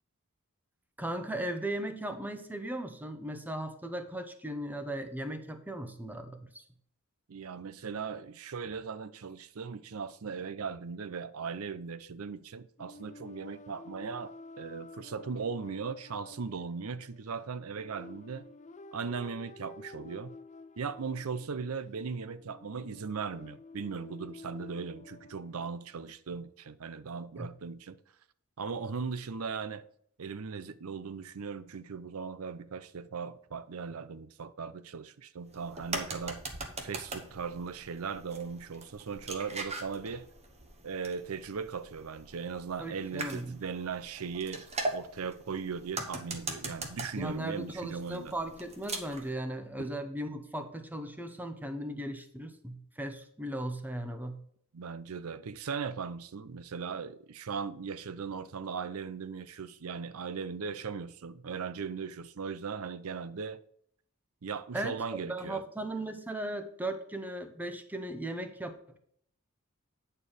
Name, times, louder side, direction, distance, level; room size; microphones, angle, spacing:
voice 1, 1.0-6.6 27.4-27.5 42.8-43.6 47.2-54.4 64.7-69.0, right 1 dB, 10° right, 0.8 m, -37 dB
voice 2, 7.3-18.5 18.9-20.4 20.8-28.0 28.6-29.8 30.2-36.4 36.8-40.3 40.8-44.7 44.9-48.3 49.8-49.9 54.7-63.6 64.4-65.6, right 5 dB, 75° right, 0.6 m, -38 dB
sound 1, 12.8-25.7, left 3 dB, 35° left, 0.4 m, -51 dB
cracking egg on pan, 35.5-49.3, right 3 dB, 30° right, 1.1 m, -41 dB
9.2 x 4.5 x 5.0 m
head